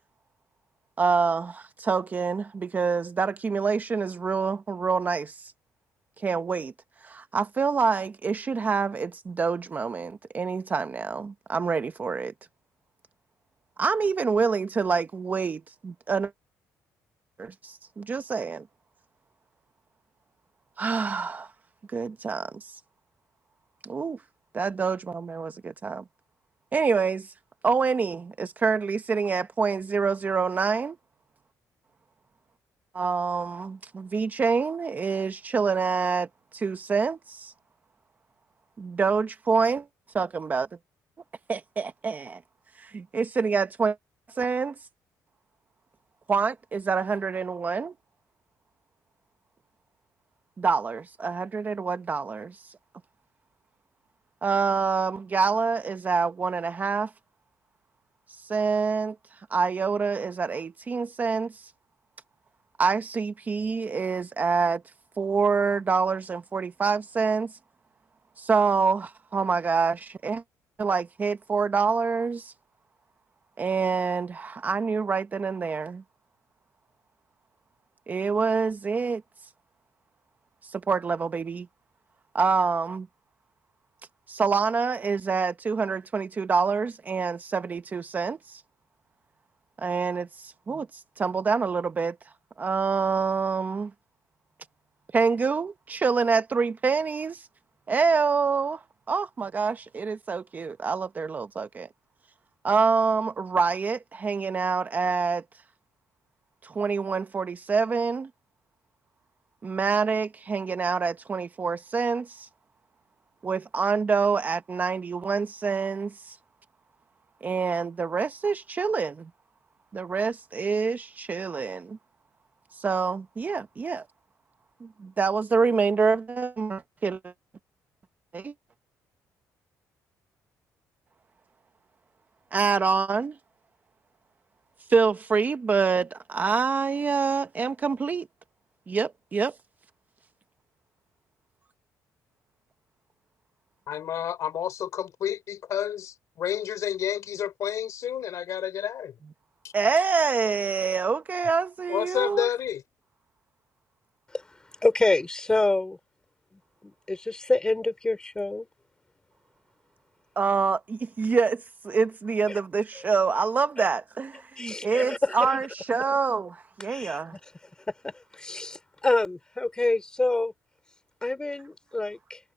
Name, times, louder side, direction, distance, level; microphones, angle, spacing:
voice 1, 1.0-5.5 6.2-6.7 7.0-12.3 13.8-16.3 17.4-18.6 20.8-21.5 21.9-22.7 23.8-24.2 24.5-26.0 26.7-27.3 27.6-31.0 32.9-36.3 36.5-37.5 38.8-39.9 40.1-40.7 41.5-42.4 42.8-44.0 44.4-44.7 46.3-47.9 50.6-52.6 54.4-57.1 58.4-59.1 59.5-61.7 62.8-64.8 65.2-67.5 68.4-70.4 70.8-72.5 73.6-76.0 78.1-79.2 80.6-81.7 82.3-83.1 84.3-88.6 89.8-90.9 91.2-92.2 92.6-93.9 95.1-97.5 97.9-98.8 99.1-101.9 102.6-105.4 106.6-108.3 109.6-112.5 113.4-116.4 117.4-119.3 119.9-122.0 122.7-124.0 124.8-127.3 128.3-128.5 132.5-133.4 134.9-138.3 138.9-139.5 149.7-152.4 160.4-167.4, right 5 dB, 25° right, 0.8 m, -26 dB
voice 2, 143.9-149.2 149.6-149.7 151.9-152.8, left 10 dB, 55° left, 4.6 m, -30 dB
voice 3, 154.8-156.0 156.8-158.7 162.5-162.6 163.8-163.9 164.6-165.5 166.0-166.1 166.9-167.2 168.0-170.5 171.2-172.4, left 2 dB, 10° left, 4.2 m, -27 dB
cardioid pair, 140°, 6 cm